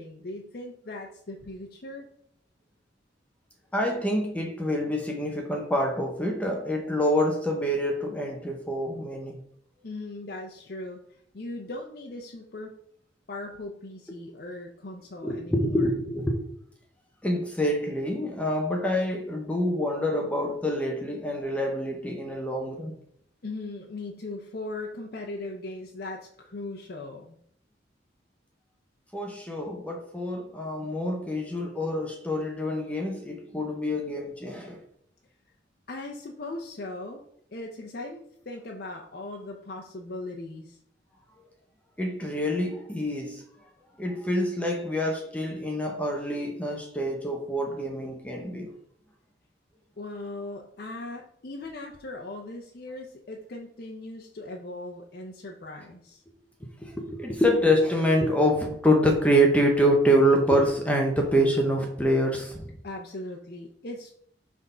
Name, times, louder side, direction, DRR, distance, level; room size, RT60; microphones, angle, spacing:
voice 1, 0.0-2.1 9.8-12.7 13.3-15.9 23.4-27.4 35.9-37.2 37.5-40.8 50.0-56.2 62.8-64.1, left 2 dB, 55° left, 1 dB, 0.7 m, -39 dB
voice 2, 3.7-9.4 15.2-16.4 17.2-22.9 29.1-34.8 42.0-43.4 44.0-48.7 56.8-62.7, equal, 5° left, 1 dB, 0.8 m, -26 dB
6.1 x 3.6 x 5.5 m, 0.67 s
head